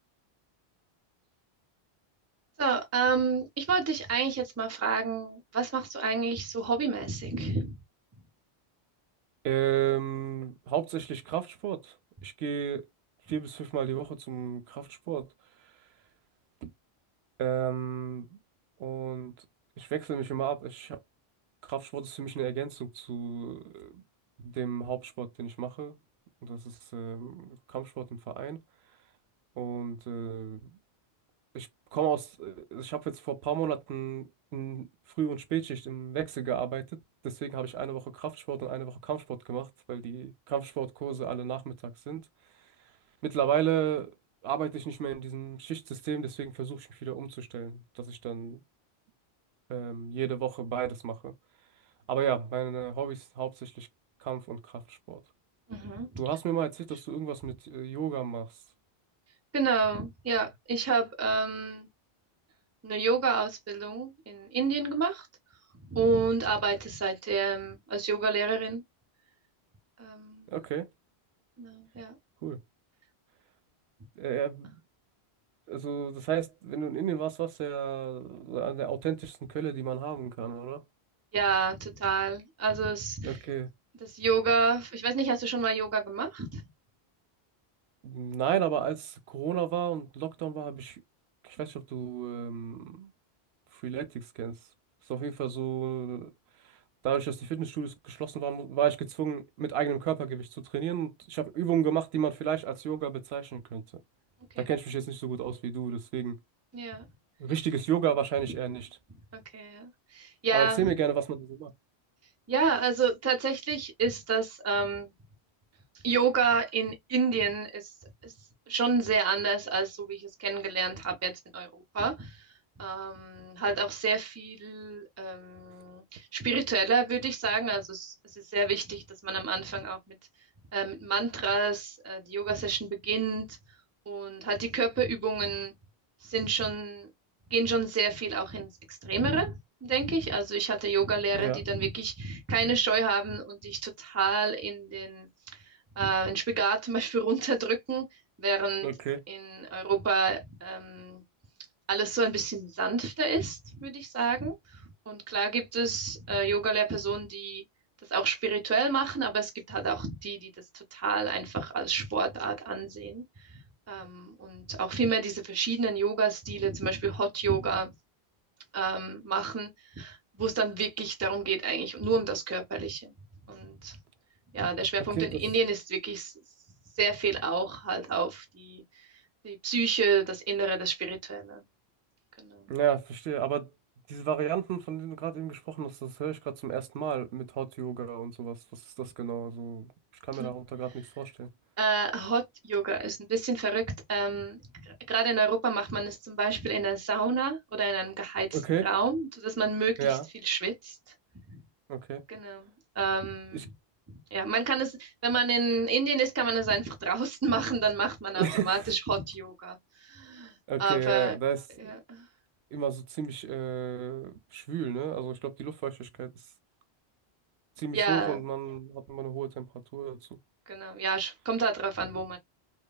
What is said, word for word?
So, ähm, ich wollte dich eigentlich jetzt mal fragen, was machst du eigentlich so hobbymäßig? Ähm, hauptsächlich Kraftsport. Ich gehe vier bis fünfmal die Woche zum Kraftsport. Ähm, und ich wechsle mich immer ab. Ich hab, Kraftsport ist für mich eine Ergänzung zu äh, dem Hauptsport, den ich mache. Und das ist ähm, Kampfsport im Verein. Und äh, ich komme aus, äh, ich habe jetzt vor ein paar Monaten in Früh- und Spätschicht im Wechsel gearbeitet. Deswegen habe ich eine Woche Kraftsport und eine Woche Kampfsport gemacht, weil die Kampfsportkurse alle nachmittags sind. Mittlerweile arbeite ich nicht mehr in diesem Schichtsystem, deswegen versuche ich mich wieder umzustellen, dass ich dann ähm, jede Woche beides mache. Aber ja, meine Hobbys sind hauptsächlich Kampf- und Kraftsport. Mhm. Du hast mir mal erzählt, dass du irgendwas mit äh, Yoga machst. Genau, ja, ich habe ähm, eine Yoga-Ausbildung in Indien gemacht und arbeite seitdem als Yogalehrerin. Ähm, Okay, genau, ja. cool. Äh, also das heißt, wenn du in Indien warst, warst du ja so an der authentischsten Quelle, die man haben kann, oder? Ja, total. Also es, Okay. das Yoga, ich weiß nicht, hast du schon mal Yoga gemacht? Nein, aber als Corona war und Lockdown war, habe ich, ich weiß nicht, ob du ähm, Freeletics kennst. Ist auf jeden Fall so, dadurch, dass die Fitnessstudios geschlossen waren, war ich gezwungen, mit eigenem Körpergewicht zu trainieren. Und ich habe Übungen gemacht, die man vielleicht als Yoga bezeichnen könnte. Da Okay, kenne ich mich jetzt nicht so gut aus wie du, deswegen ja, richtiges Yoga wahrscheinlich eher nicht. okay. Aber Ja, erzähl mir gerne, was man so macht. ja, also tatsächlich ist das ähm, Yoga in Indien ist, ist schon sehr anders als so, wie ich es kennengelernt habe jetzt in Europa. Ähm, halt auch sehr viel ähm, spiritueller, würde ich sagen. Also es, es ist sehr wichtig, dass man am Anfang auch mit, äh, mit Mantras äh, die Yoga-Session beginnt und halt die Körperübungen sind schon, gehen schon sehr viel auch ins Extremere, denke ich. Also ich hatte Yogalehrer, die Ja, dann wirklich keine Scheu haben und dich total in den äh, einen Spagat zum Beispiel runterdrücken, während okay. in Europa ähm, alles so ein bisschen sanfter ist, würde ich sagen. Und klar gibt es äh, Yoga-Lehrpersonen, die das auch spirituell machen, aber es gibt halt auch die, die das total einfach als Sportart ansehen. Ähm, und auch viel mehr diese verschiedenen Yoga-Stile, zum Beispiel Hot Yoga, ähm, machen, wo es dann wirklich darum geht, eigentlich nur um das Körperliche. Und ja, der Schwerpunkt Okay, in das, Indien ist wirklich sehr viel auch halt auf die, die Psyche, das Innere, das Spirituelle. Genau. ja, verstehe. Aber diese Varianten, von denen du gerade eben gesprochen hast, das höre ich gerade zum ersten Mal mit Hot Yoga und sowas. Was ist das genau? Also, ich kann mir darunter gerade nichts vorstellen. Äh, Hot Yoga ist ein bisschen verrückt. Ähm, gerade in Europa macht man es zum Beispiel in der Sauna oder in einem geheizten Okay, Raum, sodass man möglichst ja, viel schwitzt. okay. Genau. Ähm, Ich, ja, man kann es, wenn man in Indien ist, kann man es einfach draußen machen, dann macht man automatisch Hot Yoga. okay, ja, Aber da ist ja, immer so ziemlich äh, schwül, ne? Also, ich glaube, die Luftfeuchtigkeit ist ziemlich hoch ja, und man hat immer eine hohe Temperatur dazu. genau. Ja, sch- kommt halt drauf an, wo man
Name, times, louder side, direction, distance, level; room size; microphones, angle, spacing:
voice 1, 2.6-7.8 55.7-56.1 59.5-61.9 62.8-65.3 65.9-68.8 70.0-70.5 71.6-72.2 81.3-83.4 84.0-86.6 104.6-104.7 106.7-107.1 109.3-110.9 112.5-115.1 116.0-117.9 118.2-118.3 118.7-122.3 122.8-128.1 128.5-130.2 130.7-133.6 134.1-135.7 136.2-137.1 137.5-145.3 146.0-148.0 148.4-148.9 149.3-151.2 151.9-157.6 158.1-163.2 163.5-163.6 163.9-167.9 168.7-173.1 173.5-174.0 174.5-176.3 177.0-178.8 179.4-181.6 182.4-182.7 190.4-190.5 191.8-200.2 200.4-201.0 201.5-201.6 202.3-203.7 204.3-209.8 210.0-211.3 211.8-212.2 217.9-218.4 220.7-222.4, right 5 dB, 20° right, 0.5 m, -29 dB
voice 2, 9.4-11.9 12.2-12.8 13.3-15.3 16.6-16.7 17.4-18.4 18.8-19.3 19.8-21.0 21.6-24.0 24.4-26.0 26.4-28.6 29.6-30.8 31.5-34.9 35.2-36.9 37.2-42.2 43.2-44.1 44.4-48.6 49.7-51.3 52.1-53.9 54.2-55.2 56.2-58.5 70.5-70.9 72.4-72.6 74.2-74.8 75.7-80.8 83.2-83.7 88.0-91.0 91.4-93.1 93.7-94.6 95.1-96.3 97.0-104.0 104.6-106.4 107.4-108.9 110.5-111.7 141.3-141.6 148.8-149.2 175.2-175.4 182.7-183.7 184.1-189.9 190.2-191.5 198.5-198.9 200.0-200.3 201.9-202.2 203.5-203.7 208.3-208.9 210.7-212.0 212.7-216.3 217.8-219.7 219.9-220.2, right 9 dB, 80° right, 0.8 m, -32 dB
3.0 x 2.1 x 2.2 m
omnidirectional pair, 1.1 m